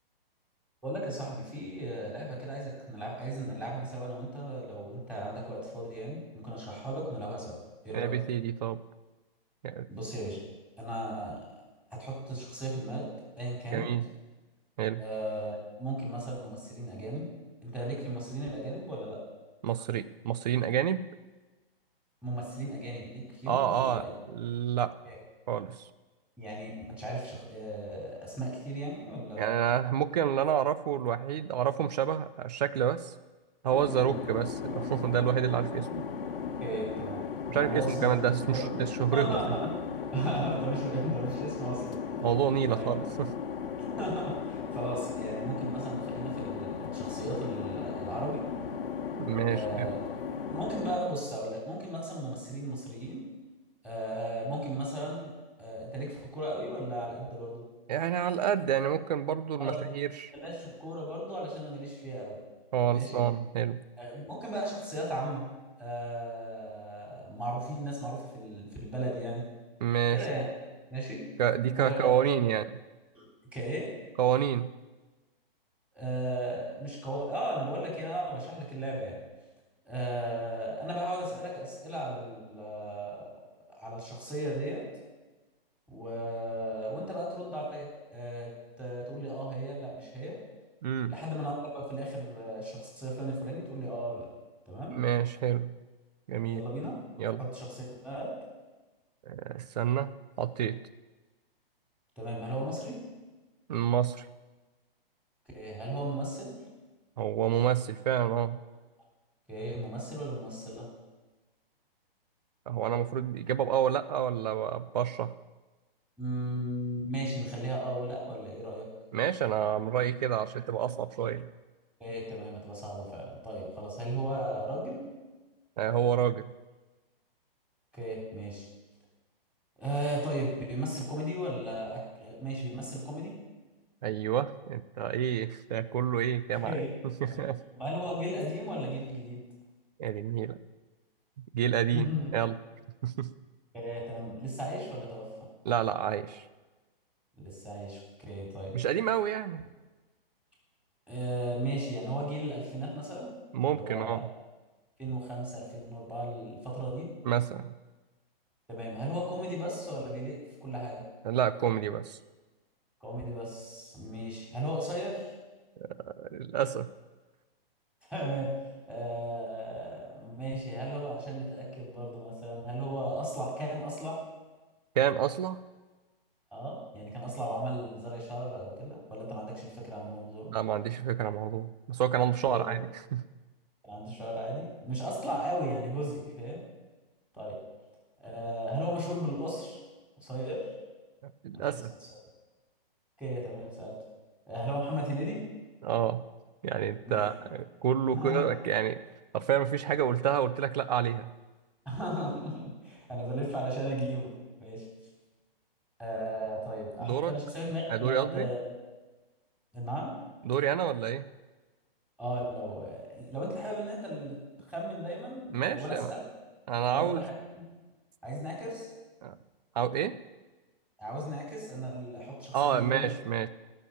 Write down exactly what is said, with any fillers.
بقول لك يا صاحبي، في لعبة كده عايزك نلعب عايز نلعبها سوا انا وانت. لو انت عندك وقت فاضي يعني ممكن اشرحها لك ونلعبها سوا. ايه رأيك؟ لعبة ايه دي؟ طب يعني. بص يا باشا، انا هتحط شخصية في دماغك ايا كانت. جميل. حلو. آه، ممكن مثلا ممثلين اجانب. انت ليك في الممثلين الاجانب ولا لا؟ مصري مصريين أجانب. ممثلين اجانب ليك فيهم اه ولا اه. ايه؟ لا خالص. يعني مش عارف شخ... آه، اسماء كتير يعني يعني ولا؟ أنا ممكن اللي أنا أعرفه الوحيد أعرفهم شبه الشكل بس. هو الزاروك بس ده الوحيد اللي عارف اسمه. اوكي تمام. مش عارف اسمه بص كمان، ده اسمه ش- ده شهرته. ده مش ده مش اسم اصلا. موضوع نيلة طيب خالص. خلاص، يعني ممكن مثلا خلينا في الشخصيات ال- العربي. ماشي حلو. آه، ممكن بقى، بص اقول لك، ممكن مثلا ممثلين مصريين. آه، ممكن مثلا، آه، انت ليك في الكوره قوي ولا على قد برضو؟ يعني على القد، يعني ممكن برضو خلاص، المشاهير. بلاش في الكوره برضو علشان انا ماليش فيها قوي. ماشي. خالص حلو. آه، ممكن بقى شخصيات عامه. آه، معروفين، ناس معروفه في ال- في البلد يعني. كده ماشي. يعني. ماشي. ك- دي وكايه. كقوانين يعني. قوانين. آه، مش قو... اه انا بقول لك يعني، اه بشرح لك اللعبه يعني. آه، انا بقى هقعد اسالك اسئله على ال... آه، على الشخصيه ديت. و... وانت بقى ترد عليا، آه، ت... تقول لي اه هي لا مش هي. امم لحد ما انا اقول لك بقى في الاخر، آه، الشخصيه فلان الفلاني، تقول لي اه ولا لا. تمام. ماشي حلو. جميل. يلا بينا. يلا. حط شخصيه في دماغك. استنى. حطيت. تمام. هل هو مصري؟ مصري. اوكي. هل هو ممثل؟ هو ممثل فعلا اه. اوكي. ممثل ولا ممثله؟ هو انا المفروض اجابه باه ولا لا ولا بشرح؟ مم، ماشي، نخليها اه ولا لا ولا ايه رايك؟ ماشي، انا من رايي كده عشان تبقى اصعب شويه. اوكي تمام، هتبقى صعبه فعلا. طيب خلاص، هل هو راجل؟ آه هو راجل. اوكي ماشي. آه طيب، بيمثل كوميدي ولا أك... ماشي، بيمثل كوميدي. ايوه، انت ايه ده كله ايه كده معاك؟ اوكي. وهل هو جيل قديم ولا جيل جديد؟ يا دي النيلة. جيل قديم يلا. آه تمام. لسه عايش ولا توفى؟ لا لا عايش. لسه عايش. اوكي طيب. مش قديم قوي يعني. آه ماشي، يعني هو جيل الألفينات مثلا. اللي ممكن هو اه. ألفين وخمسة ألفين وأربعة الفترة دي. مثلا. تمام. هل هو كوميدي بس ولا بيليق في كل حاجة؟ لا كوميدي بس. كوميدي بس. ماشي. هل هو قصير؟ للاسف. تمام. آه ماشي. هل هو، عشان نتأكد برضو، مثلا هل هو أصلع، كان أصلع؟ كان اصلا. اه يعني كان اصلع وعمل زرع شعر او كده، ولا انت ما عندكش الفكره عن الموضوع؟ لا ما عنديش فكره عن الموضوع، بس هو كان عنده شعر اوكي. عادي. كان عنده شعر عادي، مش اصلع قوي يعني، جزئي، فاهم؟ طيب. آه هل هو مشهور بالقصر؟ قصير؟ انا سألت للاسف. السؤال ده. اوكي تمام، سألته. آه هل هو محمد هنيدي؟ اه يعني انت كله كده يعني. حرفيا مفيش حاجه قلتها قلت لك لا عليها. انا بلف علشان اجيبه. ماشي. آه طيب، احط انا دورك. شخصيه في دماغي آه، دوري ولا قصدي. ت... نعم. دوري انا ولا ايه؟ اه لو لو انت حابب ان انت اللي تخمن دايما وانا ماشي انا. اسال، انا لو انت عاوز. حابب. عايز نعكس. عاوز ايه؟ عاوز نعكس، انا اللي احط شخصيه اه في دماغي وانت. ماشي ماشي.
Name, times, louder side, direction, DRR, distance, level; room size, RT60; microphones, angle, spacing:
voice 1, 0.8-7.6 7.8-8.2 9.9-10.4 10.8-11.4 11.9-13.1 13.4-13.9 15.0-17.3 17.6-19.2 22.2-24.1 25.0-25.2 26.4-29.5 34.0-34.2 36.6-37.2 37.5-38.2 38.5-38.7 39.1-39.7 40.1-42.0 42.7-42.9 43.8-48.4 49.5-50.0 50.5-53.2 53.8-55.3 55.6-57.6 59.6-59.9 60.3-62.4 62.9-63.2 64.0-65.4 65.8-69.4 70.1-70.4 70.9-71.2 71.7-72.4 73.1-73.3 73.5-73.9 75.9-79.2 79.9-83.3 83.8-84.8 85.9-88.5 88.8-90.4 91.1-94.3 94.7-95.0 96.4-96.9 97.4-98.3 102.2-103.0 105.5-106.6 109.5-110.9 116.2-118.9 122.0-125.0 127.9-128.7 129.8-133.3 136.6-136.9 137.2-137.4 137.8-139.4 141.9-142.3 143.7-145.3 147.4-148.0 148.3-148.7 151.1-153.3 153.7-154.2 155.0-157.1 158.7-161.0 163.0-165.3 168.1-168.5 168.9-174.2 176.5-180.5 182.5-182.7 183.8-186.6 187.3-187.6 188.2-189.8 190.2-190.6 191.5-191.8 193.2-193.9 194.5-195.4 197.0-197.3 198.1-198.4 201.9-204.3 204.6-204.9 206.0-208.6 209.7-210.1 212.2-214.4 214.7-216.2 216.9-217.6 218.2-218.9 221.0-223.1, right 1 dB, 5° right, -5 dB, 3.6 m, -36 dB
voice 2, 7.9-8.8 9.6-9.9 13.7-14.1 14.8-15.0 19.6-21.0 23.5-24.9 25.5-25.9 29.4-33.1 33.6-36.0 37.5-39.4 42.2-43.3 49.2-49.9 57.9-60.3 62.7-63.8 69.8-70.2 71.4-72.6 74.2-74.7 90.8-91.1 94.9-95.7 96.3-96.6 97.2-97.4 99.3-100.1 100.4-100.8 103.7-104.3 107.2-108.6 112.7-115.3 119.1-121.5 125.8-126.5 134.0-136.7 137.2-137.6 140.0-140.6 141.4-142.5 143.0-143.3 145.6-146.4 148.7-149.7 153.5-154.3 157.2-157.7 161.2-162.2 165.8-166.9 175.0-175.6 180.4-183.2 191.2-191.9 195.8-196.2 196.6-199.0 199.3-201.3 207.0-207.3 207.9-208.5 210.4-211.3 215.5-216.1 216.7-217.3 219.2-219.4 219.8-220.1 222.5-223.5, right 10 dB, 45° right, 15 dB, 0.7 m, -29 dB
sound 1, 33.7-51.0, left 6 dB, 70° left, 1.3 m, -36 dB
16.5 x 6.6 x 7.6 m, 1.2 s
hypercardioid pair, 150°, 29 cm